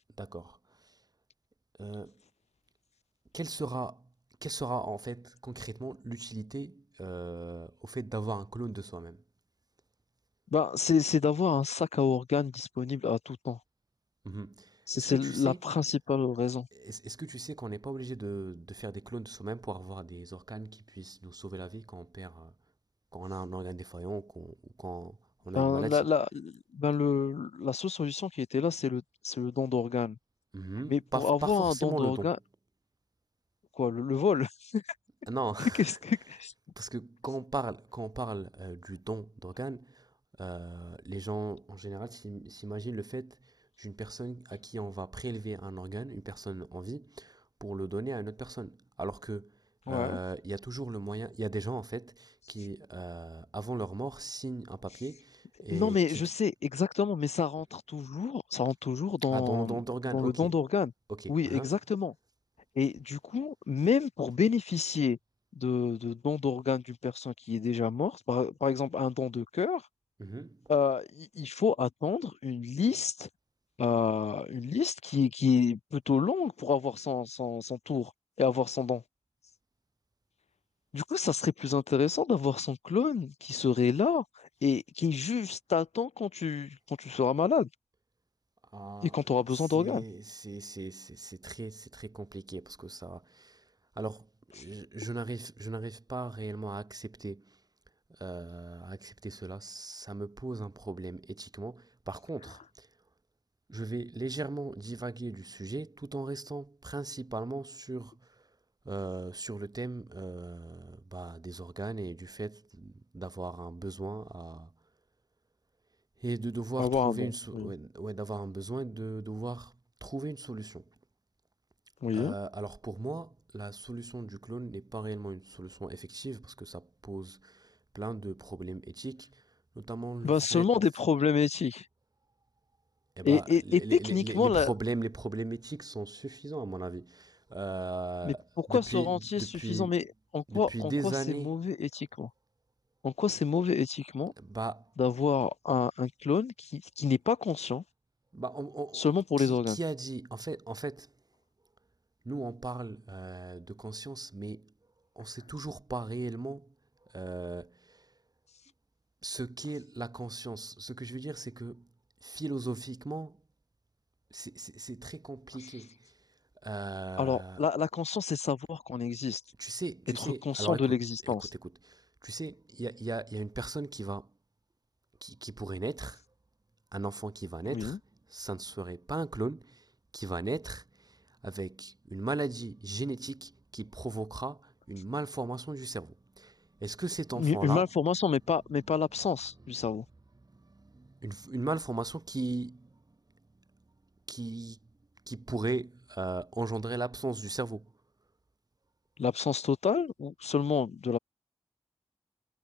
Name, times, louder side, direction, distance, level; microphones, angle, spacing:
voice 1, 0.2-0.6 0.8-0.9 1.8-2.1 3.3-4.0 4.4-9.2 14.2-15.6 16.7-22.5 23.1-25.2 25.4-26.1 30.5-32.3 35.3-36.0 36.8-40.1 40.4-49.5 49.9-56.2 59.3-60.5 61.1-61.7 70.2-70.7 88.7-89.2 89.5-93.6 94.0-94.3 94.5-97.6 98.1-102.9 103.7-108.2 108.8-114.7 116.2-119.7 120.0-120.8 122.1-129.4 129.7-130.7 133.2-138.4 138.7-139.9 140.5-141.5 144.4-144.8 148.3-149.0 149.4-151.1 152.2-154.7 155.2-156.7 157.1-158.0 159.2-161.9 162.2-163.4 164.3-166.1 166.6-167.6 169.6-170.9 171.2-171.3 171.6-174.3 175.2-176.2 176.9-178.0 178.3-179.9 180.1-187.9 190.6-192.9 194.3-194.8 195.3-197.9, right 2 dB, 40° right, 1.6 m, -38 dB
voice 2, 10.5-13.6 14.9-16.7 25.5-30.2 30.9-32.4 33.8-34.8 35.6-36.5 49.9-50.2 55.7-59.8 60.1-60.9 61.3-62.1 62.8-65.2 65.6-69.8 70.7-73.3 73.8-78.1 78.4-79.0 80.9-87.7 89.0-90.0 116.8-117.7 122.0-122.3 130.2-131.9 133.2-134.7 138.2-140.1 140.3-142.3 143.0-144.3 145.0-147.8 148.9-149.8 165.6-165.7 167.2-169.4 170.2-171.5 177.7-178.0 187.4-190.0 199.2-201.2, left 6 dB, 85° left, 0.7 m, -29 dB
wide cardioid pair, 55°, 11 cm